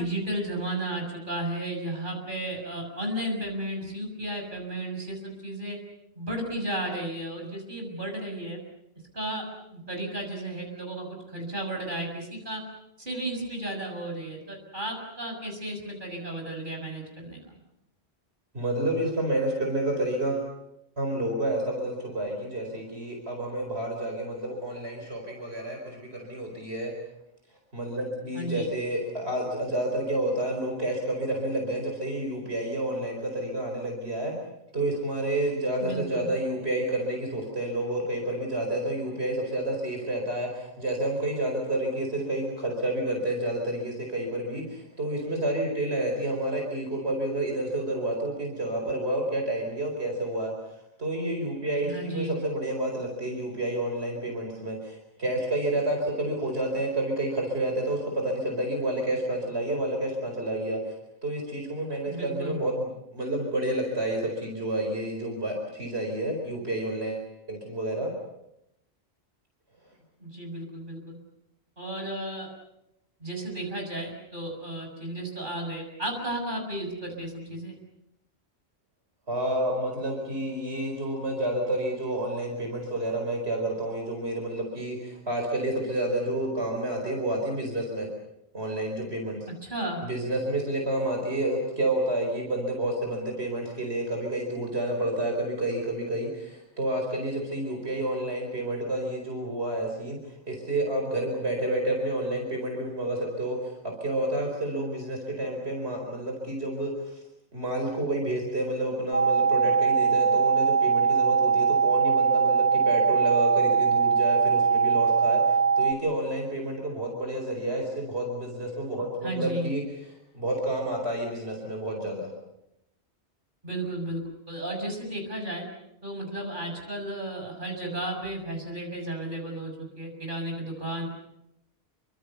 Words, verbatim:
Digital ज़माना आ चुका है जहाँ पे अ, ऑनलाइन पेमेंट्स, यूपीआई पेमेंट्स ये सब चीज़ें बढ़ती जा रही है और जैसे ये बढ़ रही है, इसका तरीका जैसे है कि लोगों का कुछ खर्चा बढ़ रहा है, किसी का सेविंग्स भी ज़्यादा हो रही है। तो आपका कैसे इसमें तरीका बदल गया मैनेज करने का? मतलब इसका मैनेज करने का तरीका हम लोगों का ऐसा बदल चुका है कि जैसे कि अब हमें बाहर जाके मतलब ऑनलाइन शॉपिंग वगैरह कुछ भी करनी होती है। मतलब कि हाँ जी, जैसे आज ज़्यादातर क्या होता है, लोग कैश कम ही रखने लग गए हैं जब से ये यूपीआई या ऑनलाइन का तरीका आने लग गया है। तो इस मारे ज़्यादा से बिल्कुल। ज़्यादा यूपीआई करने की सोचते हैं लोग, और कहीं पर भी जाते हैं तो यूपीआई सबसे ज़्यादा सेफ रहता है। जैसे हम कहीं ज़्यादा तरीके से कहीं खर्चा भी करते हैं ज़्यादा तरीके से कहीं पर भी, तो इसमें सारी डिटेल आ जाती है। हमारा एक रुपया भी अगर इधर से उधर हुआ तो वो किस जगह पर हुआ और क्या टाइम लिया और कैसे हुआ। तो ये यूपीआई हाँ की मुझे जी, सबसे बढ़िया बात लगती है यूपीआई ऑनलाइन पेमेंट्स में। कैश का ये रहता है, अक्सर कभी खो जाते हैं, कभी कहीं खर्च हो जाते हैं तो उसको पता नहीं चलता कि वो वाला कैश कहाँ चला गया, वाला कैश कहाँ चला गया। तो इस चीज़ को मैं मैनेज करने में बिल्कुल। बहुत मतलब बढ़िया लगता है, ये सब चीज़ जो आई है, ये जो बा चीज़ आई है यूपीआई ऑनलाइन बैंकिंग वगैरह। जी, बिल्कुल, बिल्कुल। और अ, जैसे देखा जाए तो अ, चेंजेस तो आ गए। आप कहाँ-कहाँ पे यूज़ करते हैं ये सब चीज़ें? हाँ, मतलब कि ये जो मैं ज़्यादातर ये जो ऑनलाइन पेमेंट्स वगैरह मैं क्या करता हूँ, ये जो मेरे मतलब कि आजकल ये सबसे ज़्यादा जो काम में आती है वो आती है बिज़नेस में, ऑनलाइन जो पेमेंट्स। अच्छा, बिज़नेस में इसलिए काम आती है, क्या होता है कि बंदे बहुत से बंदे पेमेंट्स के लिए कभी कहीं दूर जाना पड़ता है, कभी कहीं, कभी कहीं। तो आजकल ये जब से यूपीआई ऑनलाइन पेमेंट का ये जो हुआ है सीन, इससे आप घर में बैठे-बैठे अपनी ऑनलाइन पेमेंट भी मँगा सकते हो। अब क्या होता है, अक्सर लोग बिज़नेस के टाइम पे मा मतलब कि जब माल को वही भेजते हैं, मतलब अपना मतलब प्रोडक्ट कहीं देते हैं, तो उन्हें जब पेमेंट की ज़रूरत होती है तो कौन ही बंदा मतलब कि पेट्रोल लगाकर इतनी दूर जाए, फिर उसमें भी लॉस खाए। तो ये क्या ऑनलाइन पेमेंट का बहुत बढ़िया ज़रिया है, इससे बहुत बिज़नेस में बहुत हाँ मतलब जी। कि बहुत काम आता है ये बिज़नेस में बहुत ज़्यादा। बिल्कुल, बिल्कुल और जैसे देखा जाए तो मतलब आजकल अ, हर जगह पे फैसिलिटीज़ अवेलेबल हो चुकी है, किराने की दुकान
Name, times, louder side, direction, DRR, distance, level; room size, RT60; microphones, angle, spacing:
voice 1, 0.0-5.8 6.2-8.6 9.1-9.5 9.7-12.6 13.0-17.6 28.3-28.7 35.8-36.3 51.8-52.4 62.1-62.6 70.2-71.2 71.8-72.5 73.2-77.8 89.6-90.0 119.2-119.7 123.6-125.7 126.0-131.1, right 1 dB, 50° right, 3 dB, 7.0 m, -34 dB
voice 2, 18.5-20.5 21.0-26.9 27.7-34.4 34.7-50.5 51.0-60.8 61.2-68.1 79.3-88.1 88.5-89.5 90.0-107.2 107.5-122.3, right 1 dB, 75° right, 2 dB, 4.9 m, -29 dB
sound 1, 109.1-115.9, right 6 dB, 40° left, 3.3 m, -22 dB
28.5 x 25.0 x 6.9 m, 0.84 s
omnidirectional pair, 1.1 m